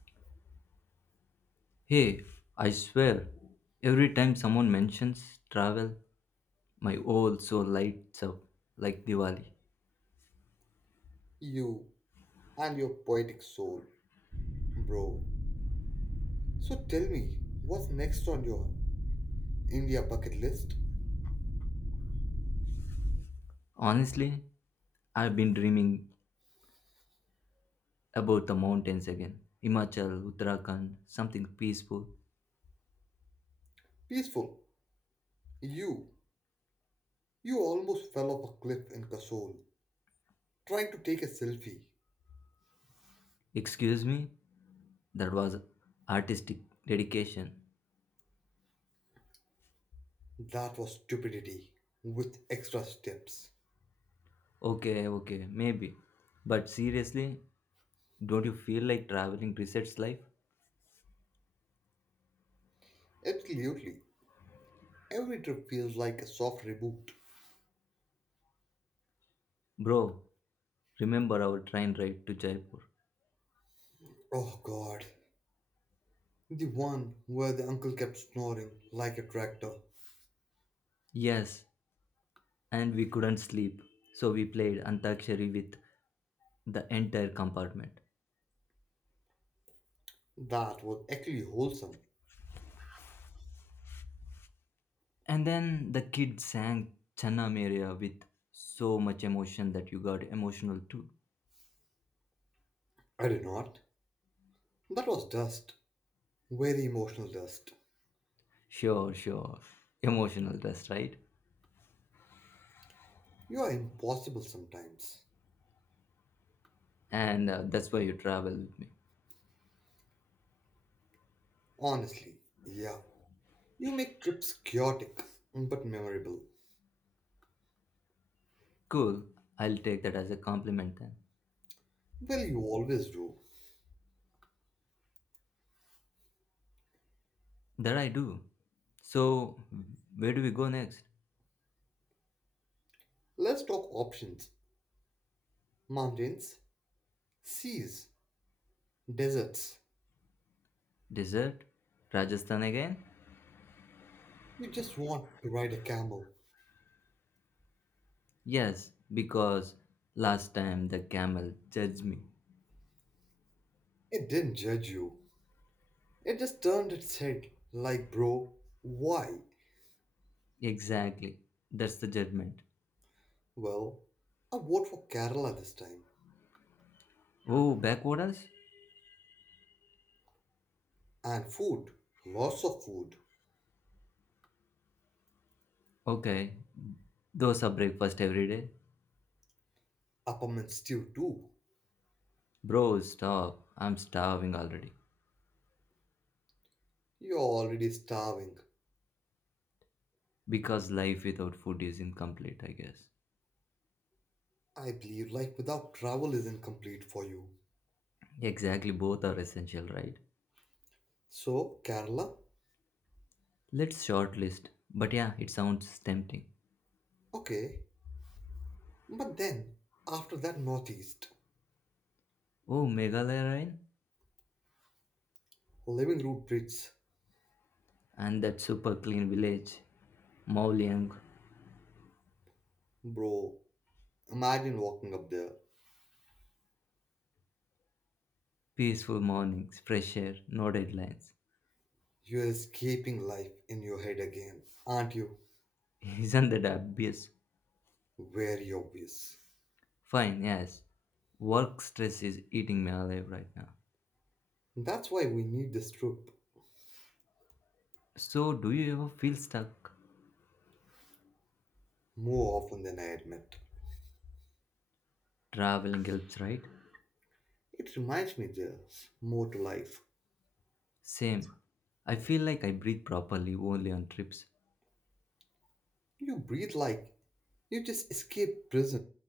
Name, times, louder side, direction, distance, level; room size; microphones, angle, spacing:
voice 1, 1.9-2.2 2.6-3.2 3.8-5.9 6.8-8.3 8.8-9.5 23.8-24.4 25.1-26.0 28.1-32.1 43.5-44.3 44.7-44.8 45.1-45.6 46.1-46.6 46.9-47.6 54.6-55.9 56.5-57.4 58.2-60.2 69.8-70.1 71.0-72.6 81.1-81.6 82.7-83.7 84.1-85.6 86.7-87.9 93.0-93.1 93.9-94.0 95.3-96.8 97.2-98.1 98.5-101.1 108.7-109.7 110.0-111.1 117.1-118.9 128.9-129.2 129.6-131.1 137.8-138.4 139.1-141.0 151.1-151.5 152.1-153.0 153.9-154.5 158.5-159.7 160.2-162.3 170.6-171.3 171.7-172.5 176.2-176.3 177.5-178.5 186.1-187.0 187.3-188.7 192.6-193.5 193.8-194.9 200.5-202.9 208.3-210.1 213.7-214.6 214.9-216.4 222.7-223.8 228.2-229.8 230.5-231.2 238.8-241.1 246.0-247.3 250.1-250.8 251.4-253.7 258.2-259.7 265.5-266.8 271.1-271.5 272.1-274.4, left 7 dB, 85° left, 0.4 m, -32 dB
voice 2, 11.4-11.8 12.6-13.8 14.8-15.2 16.6-17.3 17.6-18.7 19.7-20.6 34.1-34.5 35.6-36.1 37.4-39.6 40.7-41.8 50.4-51.6 52.0-53.5 63.2-64.0 65.1-67.0 74.0-75.1 76.5-79.8 90.4-92.0 92.8-93.0 103.2-103.7 104.9-105.6 106.5-107.6 113.5-115.2 121.8-122.3 122.7-123.0 123.8-126.4 132.2-133.3 143.4-144.5 145.9-146.6 147.5-148.0 149.1-149.8 154.6-156.3 164.1-165.1 166.2-167.5 167.7-168.5 168.8-169.4 173.6-173.9 174.5-176.0 177.5-177.6 181.2-181.9 182.3-183.1 190.3-191.4 197.2-198.6 204.8-207.5 211.3-212.3 217.3-217.7 219.1-219.7 220.1-221.1 225.9-226.9 233.0-233.5 234.3-235.5 242.3-244.6 244.9-245.3 248.2-249.4 254.8-256.2 256.9-257.1 262.2-263.4 266.4-266.5 267.8-270.0 276.2-277.0 277.7-279.0, equal, 10° right, 0.4 m, -36 dB
sound 1, 14.3-23.2, equal, 25° right, 1.2 m, -34 dB
7.2 x 2.4 x 2.7 m
wide cardioid pair, 140°, 4 cm